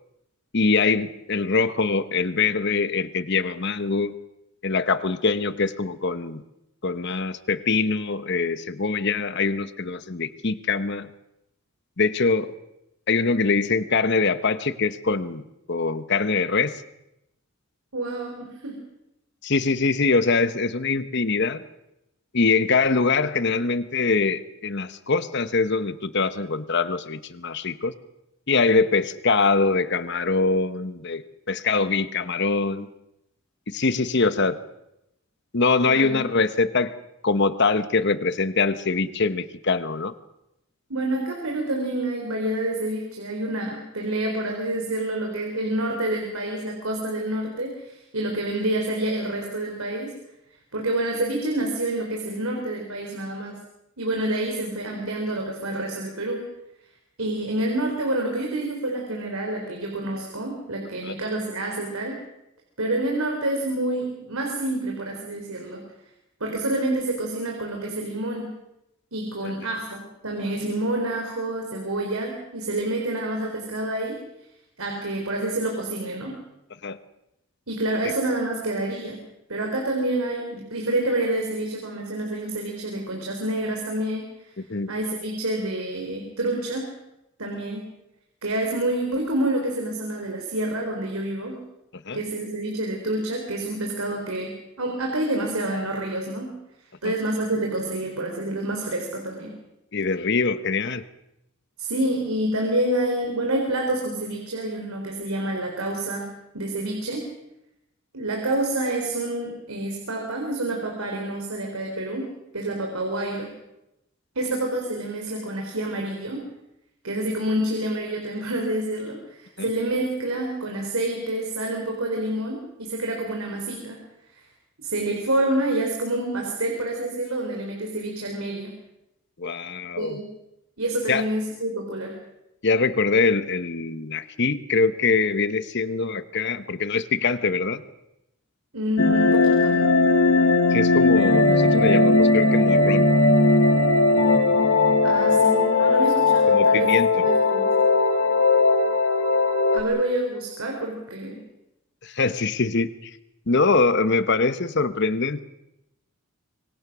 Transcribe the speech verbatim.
y hay el rojo, el verde, el que lleva mango, el acapulqueño que es como con, con más pepino, eh, cebolla, hay unos que lo hacen de jícama. De hecho, hay uno que le dicen carne de apache, que es con, con carne de res. Wow. Sí, sí, sí, sí, o sea, es, es una infinidad. Y en cada lugar, generalmente en las costas es donde tú te vas a encontrar los ceviches más ricos. Y hay de pescado, de camarón, de pescado bi camarón. Y sí, sí, sí, o sea, no, no hay una Bueno, receta como tal que represente al ceviche mexicano, ¿no? bueno, acá en Perú también hay variedad de ceviche. Hay una pelea, por así decirlo, lo que es el norte del país, la costa del norte, y lo que vendría sería el resto del país. Porque bueno, el ceviche nació en lo que es el norte del país nada más. Y bueno, de ahí se fue ampliando a lo que fue el resto de Perú. Y en el norte, bueno, lo que yo te dije fue la general, la que yo conozco, la que en mi casa se hace y tal, pero en el norte es muy más simple, por así decirlo, porque solamente se cocina con lo que es el limón y con Ok. ajo. También es limón, ajo, cebolla, y se le mete nada más al pescado ahí, a que, por así decirlo, cocine, ¿no? Ajá. Y claro, eso nada más quedaría. Pero acá también hay diferentes variedades de ceviche, como mencionas, hay un ceviche de conchas negras también, Ujú. hay ceviche de trucha también, que es muy, muy común lo que es en la zona de la sierra donde yo vivo, Ajá. que es el ceviche de trucha, que es un pescado que au- acá hay demasiado en los ríos, ¿no? Ajá. Entonces es más fácil de conseguir, por así decirlo, es más fresco también. Y de río, genial. Sí, y también hay, bueno, hay platos con ceviche, hay uno que se llama la causa de ceviche. La causa es un, es papa, es una papa arenosa de acá de Perú, que es la papa guairo. Esta papa se le mezcla con ají amarillo, que es así como un chile amarillo también por así decirlo. Se Ajá. le mezcla con aceite, sal, un poco de limón y se crea como una masita. Se le forma y es como un pastel, por así decirlo, donde le metes ceviche al medio. Wow. Sí. Y eso Ya, también es muy popular. ya recordé el, el ají, creo que viene siendo acá, porque no es picante, ¿verdad? Mm, un poquito. Sí, es como nosotros le llamamos, creo que morrón, Ah, sí, no, no había escuchado, como tal vez pimiento. puede ser eso. A ver, voy a buscar porque... Sí, sí, sí. No, me parece sorprendente.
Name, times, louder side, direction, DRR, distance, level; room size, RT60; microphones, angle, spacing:
voice 1, 0.5-4.1 4.6-6.4 6.8-11.1 12.0-12.5 13.1-16.8 19.4-21.6 22.3-27.9 28.5-31.2 31.5-32.9 33.7-34.6 35.5-36.9 37.2-40.1 61.0-61.1 69.4-69.5 76.8-77.0 84.7-84.9 92.1-92.2 97.0-97.1 99.9-101.0 119.6-119.7 129.4-130.2 131.1-131.2 132.6-137.8 140.7-143.1 146.5-147.3 152.0-153.1 153.5-155.4, left 4 dB, 55° left, 13 dB, 1.1 m, -23 dB
voice 2, 17.9-18.8 35.8-36.2 40.9-50.1 50.7-53.6 54.0-56.4 57.2-62.2 62.8-65.8 66.4-68.5 69.1-74.2 74.8-76.4 77.7-79.2 79.5-84.3 84.9-86.9 87.4-87.9 88.4-91.6 92.1-96.5 97.0-99.5 101.8-107.3 108.1-112.3 112.5-113.5 114.3-116.4 117.0-124.0 124.4-124.5 124.8-128.7 130.0-130.3 130.8-132.2 138.7-139.8 145.0-146.9 147.2-147.7 149.7-151.4, right 1 dB, 85° right, 1 dB, 4.4 m, -28 dB
Calm Synthesizer B, 139.0-149.8, left 3 dB, 70° left, 2.4 m, -18 dB
25.5 x 24.0 x 6.2 m, 0.87 s
head